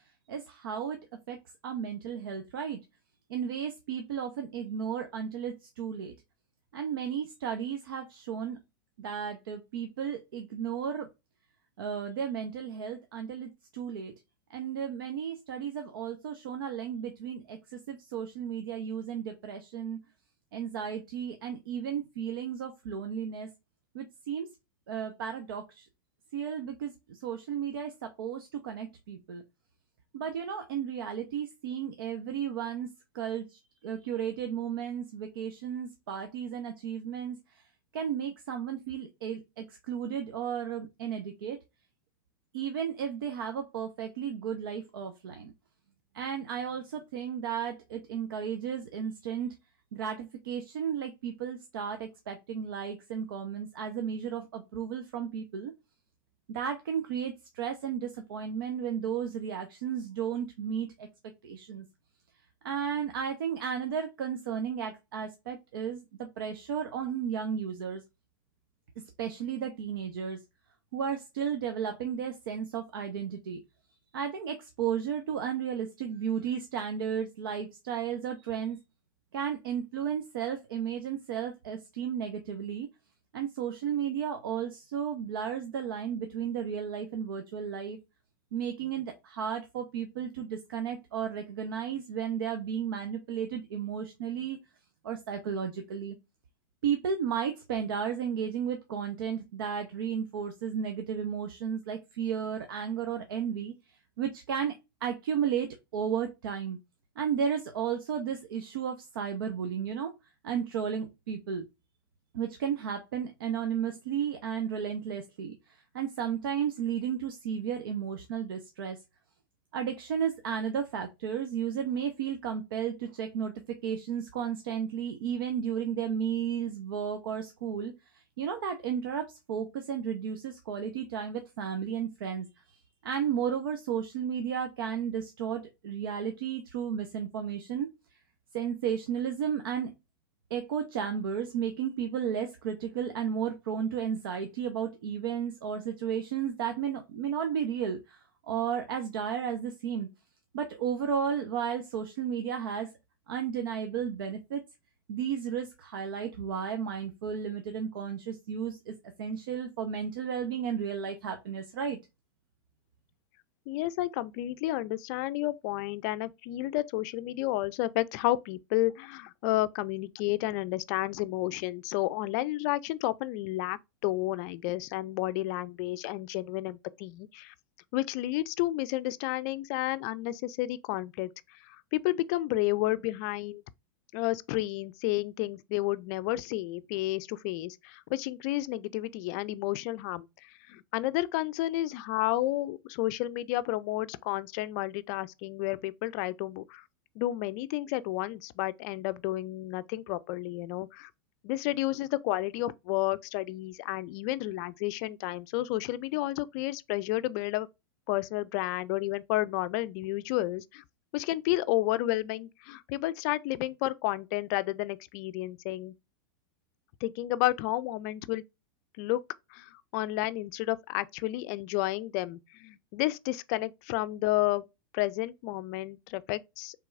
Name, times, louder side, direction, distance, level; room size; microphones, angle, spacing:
voice 1, 0.3-1.0 1.3-1.4 1.6-2.8 3.3-6.1 6.7-8.6 9.0-11.1 11.8-14.1 14.5-20.0 20.5-23.5 23.9-24.5 24.9-25.9 26.3-29.4 30.1-32.9 33.1-37.4 37.9-41.6 42.5-45.5 46.1-49.5 49.9-55.7 56.5-61.1 61.4-61.8 62.6-68.0 69.2-70.4 70.9-73.6 74.1-78.8 79.3-82.9 83.3-88.0 88.5-94.6 95.0-96.2 96.8-103.7 104.2-104.7 105.0-106.8 107.2-110.1 110.4-111.7 112.3-115.6 115.9-119.0 119.7-123.5 123.8-127.9 128.4-132.8 133.0-137.9 138.5-139.9 140.5-148.2 148.5-150.1 150.5-152.9 153.3-154.6 155.1-162.0, right 8 dB, 75° right, 0.8 m, -33 dB
voice 2, 163.7-177.5 177.9-183.6 184.1-196.8 197.2-201.1 201.4-207.7 208.1-210.8 211.1-215.9 217.0-218.4 219.0-219.2 219.5-224.7 224.9-226.8, left 17 dB, 50° left, 0.4 m, -31 dB
4.5 x 3.4 x 2.4 m
hypercardioid pair, 115°, 12 cm